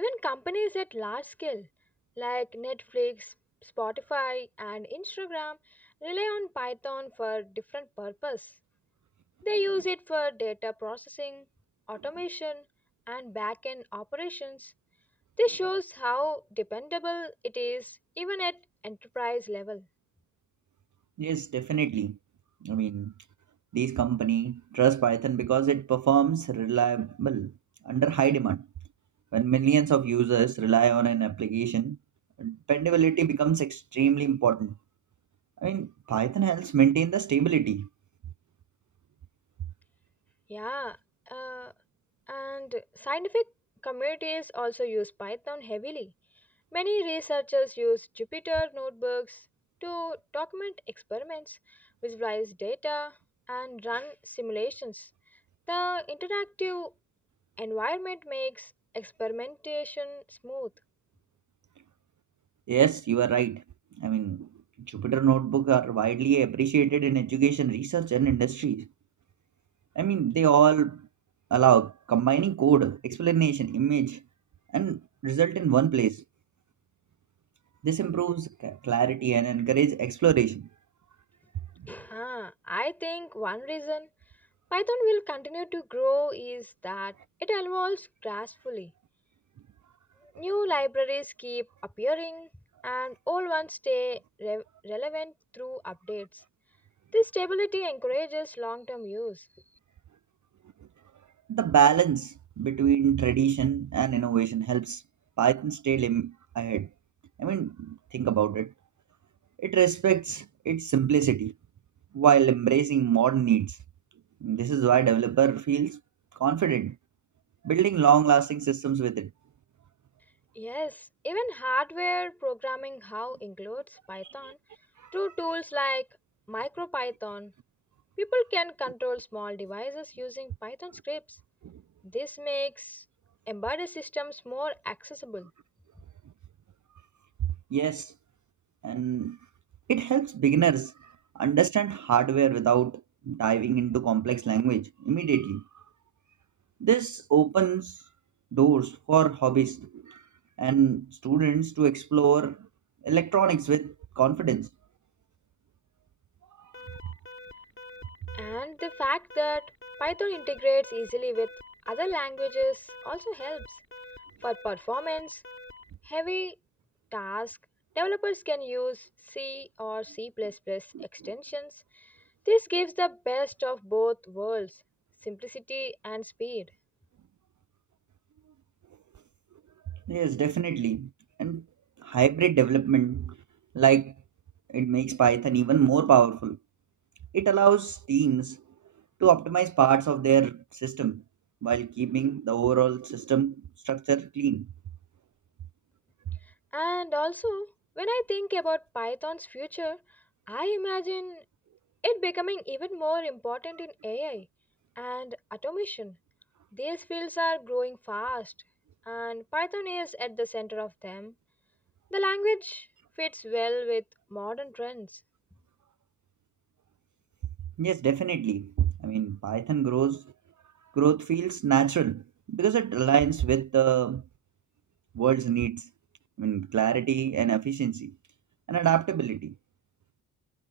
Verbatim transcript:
Even companies at large scale like Netflix, Spotify, and Instagram rely on Python for different purpose. They use it for data processing, automation, and back-end operations. This shows how dependable it is even at enterprise level. Yes, definitely. I mean, these company trust Python because it performs reliable under high demand. When millions of users rely on an application, dependability becomes extremely important. I mean, Python helps maintain the stability. Yeah, uh, and scientific communities also use Python heavily. Many researchers use Jupyter notebooks to document experiments, visualize data, and run simulations. The interactive environment makes experimentation smooth. Yes, you are right. I mean, Jupyter Notebook are widely appreciated in education, research, and industries. I mean, they all allow combining code, explanation, image, and result in one place. This improves ca- clarity and encourages exploration. Ah, I think one reason Python will continue to grow is that it evolves gracefully. New libraries keep appearing and old ones stay re- relevant through updates. This stability encourages long term use. The balance between tradition and innovation helps Python stay lim- ahead. I mean, think about it. It respects its simplicity while embracing modern needs. This is why developer feels confident building long-lasting systems with it. Yes, even hardware programming how includes Python through tools like MicroPython. People can control small devices using Python scripts. This makes embedded systems more accessible. Yes, and it helps beginners understand hardware without diving into complex language immediately. This opens doors for hobbies and students to explore electronics with confidence. And the fact that Python integrates easily with other languages also helps. For performance heavy tasks, developers can use C or C plus plus extensions. This gives the best of both worlds simplicity and speed. Yes, definitely. And hybrid development, like it makes Python even more powerful. It allows teams to optimize parts of their system while keeping the overall system structure clean. And also, when I think about Python's future, I imagine it becoming even more important in A I and automation. These fields are growing fast, and Python is at the center of them. The language fits well with modern trends. Yes, definitely. I mean, Python grows growth feels natural because it aligns with the world's needs. I mean, clarity and efficiency and adaptability.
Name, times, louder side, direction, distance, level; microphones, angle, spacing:
voice 1, 0.0-1.7 2.2-3.3 3.6-8.5 9.4-11.5 11.9-12.7 13.1-14.7 15.4-19.9 40.5-41.0 41.3-41.7 42.3-43.5 43.8-46.1 46.7-49.4 49.8-50.7 51.1-53.2 53.5-55.1 55.7-56.9 57.6-60.7 81.9-84.1 84.7-87.1 87.4-88.9 90.4-92.5 92.8-96.4 97.1-99.5 120.5-124.6 125.1-126.0 126.5-127.5 128.2-131.4 132.0-133.0 133.5-135.5 158.3-159.7 160.0-161.5 161.9-163.8 164.4-165.4 166.0-166.5 167.1-167.6 167.9-172.1 172.5-174.8 175.2-176.7 196.7-200.0 200.5-201.4 202.0-204.5 205.0-206.2 206.7-208.5 209.1-211.4 212.1-212.9 213.2-214.0 214.3-215.2, equal, 5° left, 6.5 m, -32 dB
voice 2, 21.2-22.2 22.6-23.1 23.7-27.5 27.9-28.6 29.3-32.0 32.4-34.7 35.6-37.9 62.7-63.6 64.0-64.5 64.9-68.8 70.0-71.0 71.5-74.2 74.7-76.2 77.8-80.6 101.5-105.0 105.4-106.9 107.4-108.7 109.6-111.5 112.1-113.8 114.4-116.0 116.4-116.9 117.6-119.3 124.4-124.5 137.7-138.1 138.8-139.4 139.9-143.0 143.3-145.8 146.8-148.0 148.5-150.2 150.6-152.6 153.0-154.7 170.9-171.0 180.1-181.1 181.4-181.6 182.0-183.3 183.7-184.1 184.7-186.6 187.3-188.6 189.2-191.2 191.6-193.5 193.8-194.7 217.8-220.2 221.0-222.2 222.5-224.2 225.2-225.9 226.4-228.1 228.7-229.5, right 9 dB, 45° right, 0.7 m, -24 dB
Alarm, 156.7-165.9, left 2 dB, 30° left, 3.7 m, -46 dB
supercardioid pair, 40°, 43 cm